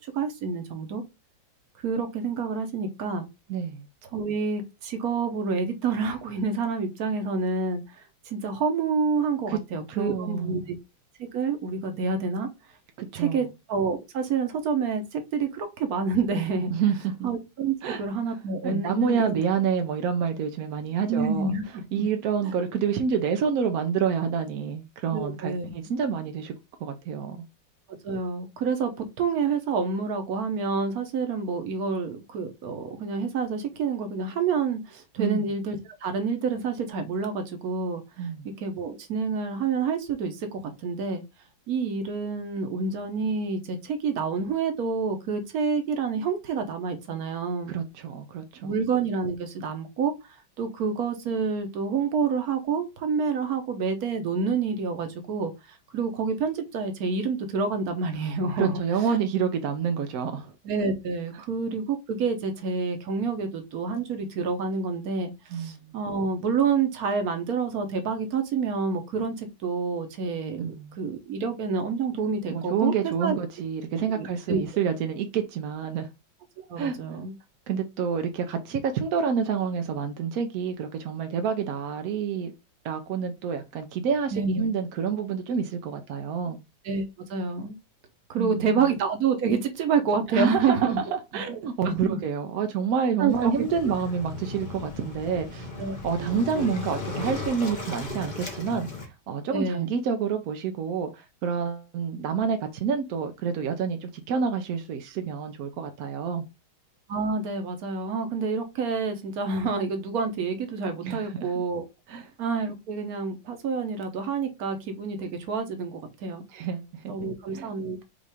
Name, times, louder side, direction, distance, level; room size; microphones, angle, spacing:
voice 1, 0.1-1.0 1.8-3.3 4.1-10.7 11.2-12.5 13.0-16.7 17.2-19.4 21.1-22.1 25.1-25.7 27.9-38.3 38.6-41.2 41.7-47.7 48.6-50.1 50.6-58.8 60.6-73.4 74.1-74.6 76.6-77.3 84.3-84.7 86.8-87.0 87.3-87.8 88.3-91.0 91.8-92.2 93.2-93.5 95.8-96.7 99.5-99.9 107.1-111.8 112.4-116.4 117.1-118.0, right 5 dB, 60° right, 1.1 m, -28 dB
voice 2, 3.5-3.9 9.5-9.6 9.9-10.7 13.0-13.5 16.7-17.3 17.8-18.0 18.6-21.5 21.9-26.5 26.8-27.4 35.2-35.4 38.2-38.5 47.7-48.7 58.6-60.5 65.5-66.0 70.6-71.0 72.5-76.1 76.8-77.0 77.7-82.5 82.8-86.6 88.4-88.9 90.3-95.7 96.0-106.4 111.0-111.5 112.1-112.3 116.5-117.7, right 6 dB, 75° right, 0.8 m, -28 dB
Waves surf, 93.3-99.1, left 3 dB, 40° left, 0.6 m, -36 dB
5.5 x 2.5 x 3.4 m
omnidirectional pair, 2.2 m